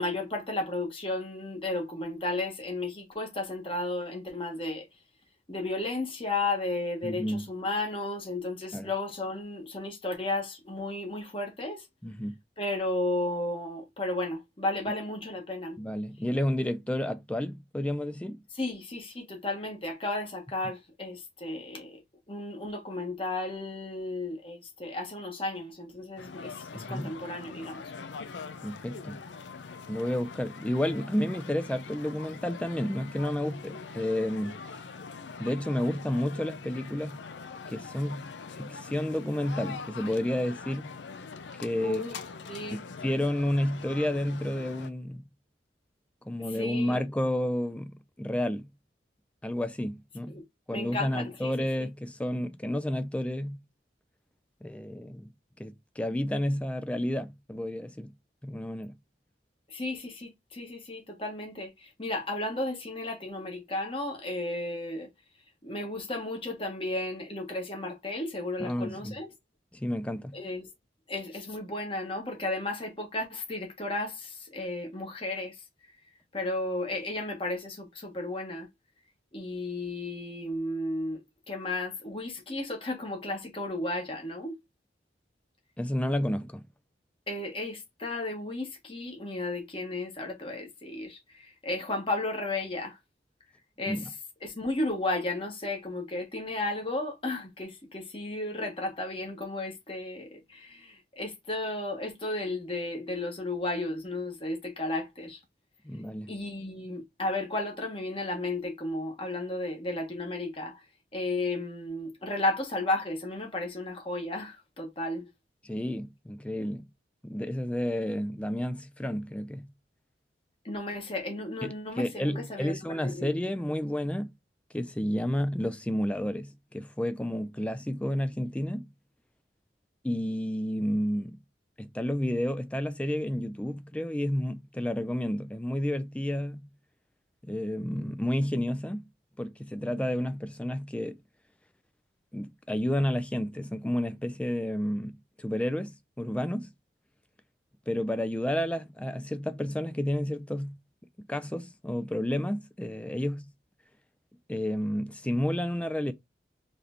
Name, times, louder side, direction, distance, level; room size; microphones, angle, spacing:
voice 1, 0.0-4.9 5.5-11.9 12.6-15.8 18.5-22.0 22.3-27.9 41.8-42.2 42.5-42.8 46.5-47.0 50.3-50.4 50.7-51.9 59.7-65.1 65.6-69.3 70.3-70.7 71.1-75.6 76.3-78.7 79.3-81.2 81.5-84.6 87.3-93.0 93.8-94.1 94.4-105.4 106.3-110.8 111.1-115.2 120.6-123.3, left 2 dB, 30° left, 1.2 m, -34 dB
voice 2, 7.0-7.5 8.7-8.9 12.0-12.4 15.8-18.4 26.7-27.1 28.6-29.2 29.9-34.6 35.4-37.2 37.7-40.9 41.6-42.0 42.7-45.3 46.2-48.7 49.4-50.3 50.7-53.6 54.6-55.3 55.6-58.1 58.4-59.0 68.6-69.2 69.7-70.4 85.8-86.6 93.9-94.1 105.8-106.3 115.6-116.9 117.2-119.7 121.6-124.3 124.7-128.9 130.0-131.4 131.8-136.7 137.4-139.0 139.4-141.2 142.3-145.1 145.4-146.7 147.9-150.8 151.3-153.5 154.5-156.1, left 1 dB, 5° left, 0.3 m, -31 dB
sound 1, 26.2-44.9, left 5 dB, 85° left, 0.5 m, -43 dB
4.2 x 3.2 x 2.5 m
head